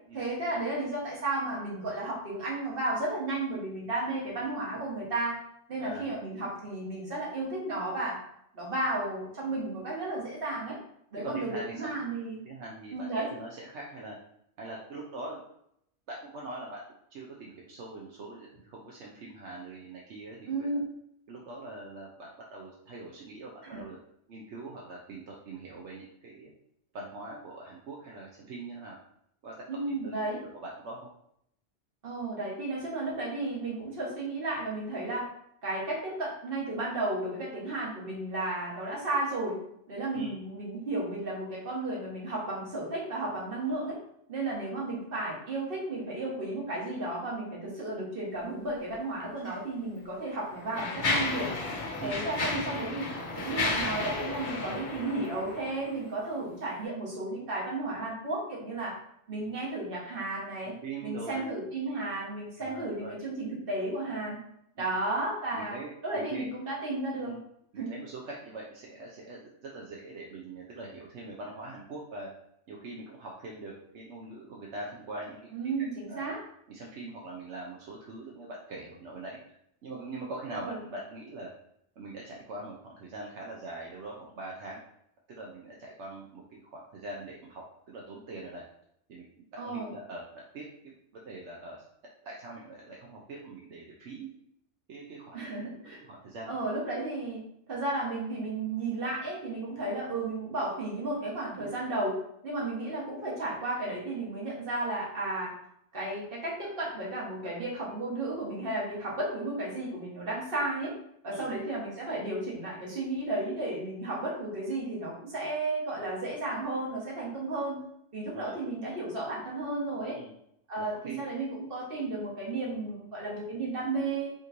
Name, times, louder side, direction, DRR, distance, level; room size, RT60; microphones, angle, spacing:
voice 1, 0.1-5.4 5.7-8.2 8.5-10.8 11.1-12.4 12.9-13.3 20.5-20.8 23.6-23.8 29.7-30.4 32.0-35.3 35.6-39.6 39.9-44.0 44.3-51.5 52.0-58.9 59.3-60.7 61.0-64.4 64.8-65.8 66.0-67.3 67.8-67.9 75.5-76.4 80.5-80.8 89.6-89.9 95.3-96.0 96.5-97.4 97.7-102.2 102.4-105.5 105.9-111.0 111.2-117.8 118.1-120.2 120.7-124.3, right 2 dB, 50° right, -4 dB, 1.5 m, -33 dB
voice 2, 5.8-6.1 11.1-11.9 12.4-14.2 14.6-15.4 16.1-16.8 17.1-20.7 21.3-24.0 24.3-26.5 26.9-29.0 29.4-29.5 29.8-30.1 30.6-31.1 40.1-40.3 52.0-52.2 60.7-61.5 62.6-63.1 64.8-64.9 65.5-66.5 67.2-67.4 67.7-72.3 72.7-75.5 75.8-76.3 76.7-79.4 79.8-81.5 82.0-84.8 85.4-88.6 89.1-89.3 89.6-90.2 90.5-91.8 92.2-94.4 94.9-95.4 95.8-96.5 101.6-101.7 111.3-111.5 118.3-118.5 120.1-120.3 120.7-121.2, right 2 dB, 75° right, -3 dB, 1.0 m, -43 dB
Mechanisms, 49.4-49.5 50.2-56.0, left 2 dB, 75° left, 1.5 m, -33 dB
5.1 x 3.0 x 2.6 m, 0.73 s
omnidirectional pair, 1.2 m